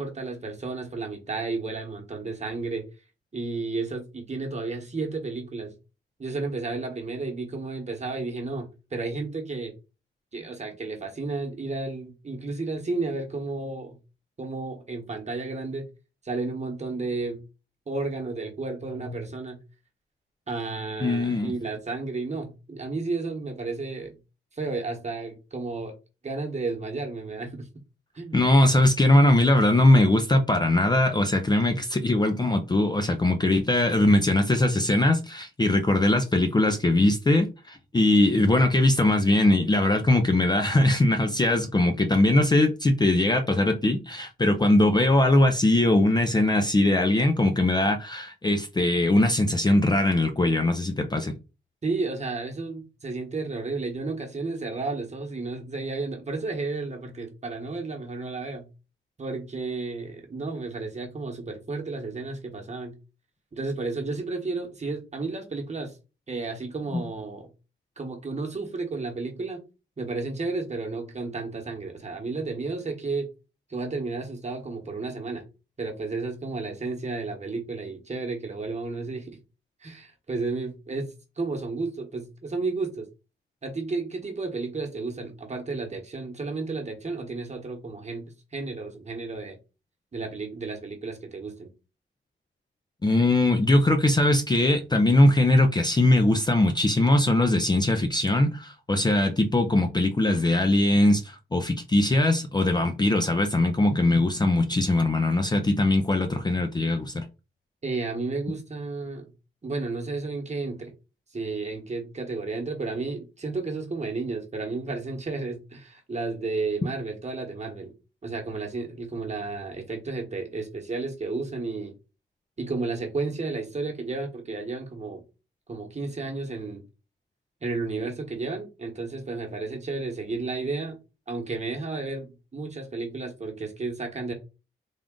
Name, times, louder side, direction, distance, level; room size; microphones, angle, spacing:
voice 1, 0.0-2.8 3.3-5.7 6.2-9.7 10.3-14.0 14.4-15.9 16.2-17.4 17.9-19.6 20.5-24.1 24.5-25.9 26.2-27.7 28.1-28.4 51.8-58.7 59.2-62.9 63.5-66.0 66.3-67.5 68.0-69.6 70.0-73.3 73.7-75.4 75.8-79.4 79.8-81.1 81.4-83.1 83.6-89.6 90.1-91.7 107.8-109.3 109.6-110.9 111.3-117.9 118.2-121.9 122.6-125.2 125.7-126.8 127.6-131.0 131.3-134.3, right 3 dB, 35° right, 1.2 m, -32 dB
voice 2, 21.0-21.5 28.3-51.3 66.9-67.0 93.0-107.3, left 1 dB, 20° left, 0.5 m, -21 dB
3.6 x 2.5 x 3.7 m
cardioid pair, 75°, 21 cm